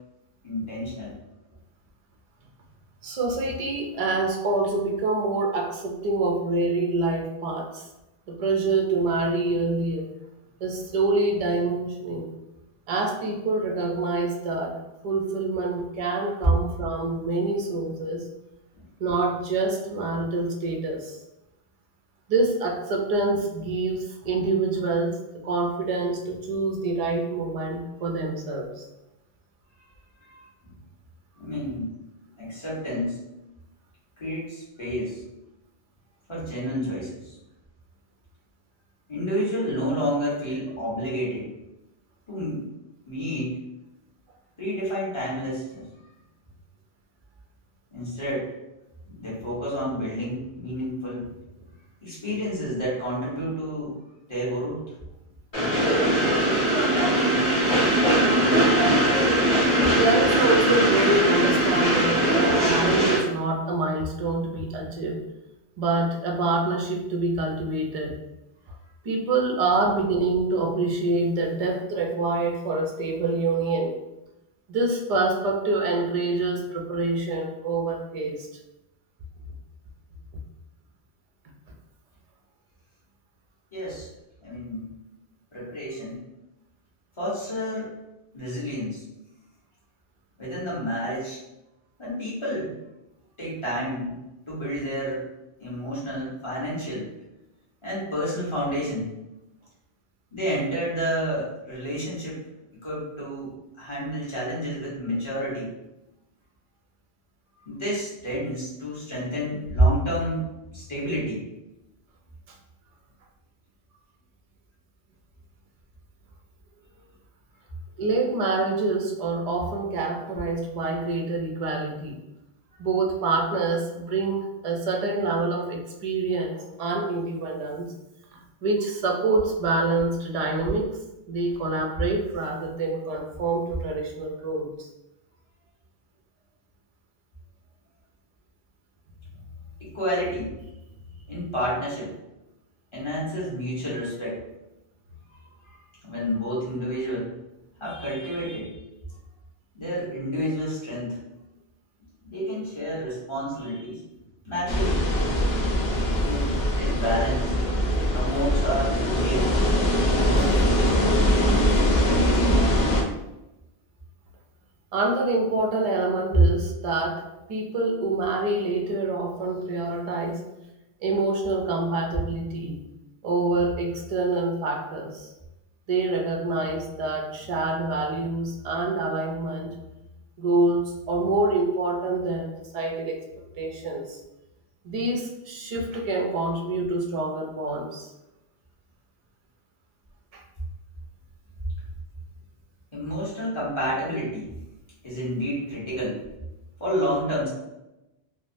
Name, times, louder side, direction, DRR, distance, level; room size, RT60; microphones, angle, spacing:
voice 1, 0.4-1.1 30.2-30.5 31.4-31.9 32.4-33.2 34.2-35.2 36.3-37.1 39.1-41.5 42.3-42.7 43.1-43.5 44.6-45.8 47.9-48.5 49.1-51.3 52.0-54.0 54.3-54.8 83.7-84.1 84.4-84.8 85.5-86.2 87.2-87.9 88.3-89.0 90.4-91.4 92.0-92.7 93.4-94.2 94.5-95.3 95.6-97.1 97.8-99.1 100.3-102.4 102.8-103.5 103.8-105.7 107.6-111.4 139.8-140.5 141.3-142.1 142.9-144.4 145.6-145.7 146.0-147.4 147.8-148.7 149.7-151.2 152.2-154.0 154.4-155.0 156.2-157.5 158.1-159.5 160.0-161.1 162.0-162.7 192.9-194.5 195.0-196.2 196.8-197.5, equal, 25° left, -7 dB, 1.2 m, -29 dB
voice 2, 3.0-7.9 8.3-10.1 10.6-12.3 12.9-14.8 15.0-18.2 19.0-21.2 22.3-25.2 25.4-28.9 60.0-65.2 65.8-68.1 69.0-74.0 74.7-78.5 118.0-122.2 122.8-127.9 128.6-130.9 131.3-134.9 159.5-159.7 160.9-161.0 164.9-170.4 171.0-172.8 173.2-175.3 175.9-179.7 180.4-183.2 183.6-184.2 184.8-188.1 190.3-190.4, right 3 dB, 50° right, 1 dB, 0.4 m, -26 dB
Train, 55.5-63.2, right 1 dB, 50° left, 1.3 m, -21 dB
sound 1, 154.7-163.0, equal, 75° left, 0.9 m, -22 dB
3.2 x 2.0 x 2.6 m, 0.94 s
omnidirectional pair, 1.1 m